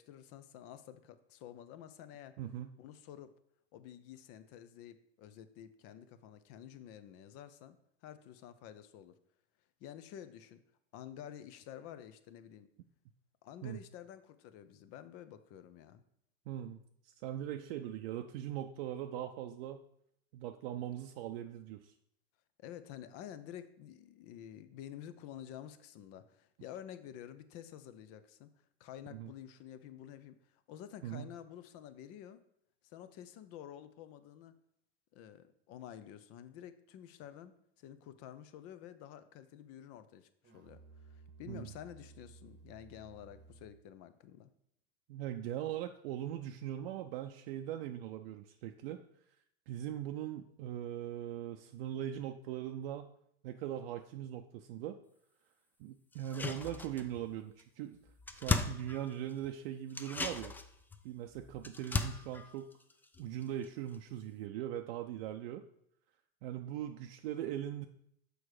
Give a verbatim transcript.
araştırırsan sana asla bir katkısı olmaz. Ama sen eğer Hı hı. bunu sorup o bilgiyi sentezleyip, özetleyip kendi kafanda kendi cümlelerine yazarsan her türlü sana faydası olur. Yani şöyle düşün. Angarya işler var ya, işte ne bileyim. Angarya Hı. işlerden kurtarıyor bizi. Ben böyle bakıyorum ya. Hı. Sen direkt şey böyle yaratıcı noktalara daha fazla odaklanmamızı sağlayabilir diyorsun. Evet, hani aynen direkt e, beynimizi kullanacağımız kısımda. Ya örnek veriyorum, bir test hazırlayacaksın. Hı Kaynak hı. bulayım, şunu yapayım, bunu yapayım. O zaten Hı hı. kaynağı bulup sana veriyor. Sen o testin doğru olup olmadığını e, onaylıyorsun. Hani direkt tüm işlerden seni kurtarmış oluyor ve daha kaliteli bir ürün ortaya çıkmış oluyor. Bilmiyorum, Hı. sen ne düşünüyorsun yani genel olarak bu söylediklerim hakkında? Yani genel olarak olumlu düşünüyorum ama ben şeyden emin olamıyorum sürekli. Bizim bunun eee, sınırlayıcı noktalarında ne kadar hakimiz noktasında. Yani ondan çok emin olamıyorum. Çünkü şu anki dünya üzerinde de şey gibi bir durum var ya. Bir mesela kapitalizm şu an çok ucunda yaşıyormuşuz gibi geliyor ve daha da ilerliyor. Yani bu güçleri elinde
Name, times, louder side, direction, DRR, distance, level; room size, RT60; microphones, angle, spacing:
voice 1, 0.0-2.4 2.8-3.3 3.7-7.8 8.0-9.2 9.8-10.6 10.9-12.7 13.4-16.0 22.6-28.5 28.8-32.4 32.8-34.5 35.1-44.5, left 10 dB, 45° left, 12 dB, 0.7 m, -50 dB
voice 2, 2.4-2.7 13.6-13.8 16.5-19.8 20.3-21.9 29.1-29.3 31.0-31.2 41.5-41.7 45.1-49.0 49.7-53.1 53.4-55.0 55.8-58.0 58.3-60.5 61.0-62.7 63.2-65.6 66.4-67.9, right 11 dB, 65° right, 5 dB, 0.6 m, -40 dB
Musical instrument, 40.4-44.0, right 4 dB, 30° right, 1.0 m, -57 dB
sound 1, 56.1-57.3 57.6-57.7 57.9-59.5 59.9-63.7 63.9-64.0, left 3 dB, 5° left, 0.3 m, -38 dB
6.4 x 4.9 x 4.8 m, 0.71 s
hypercardioid pair, 105°, 32 cm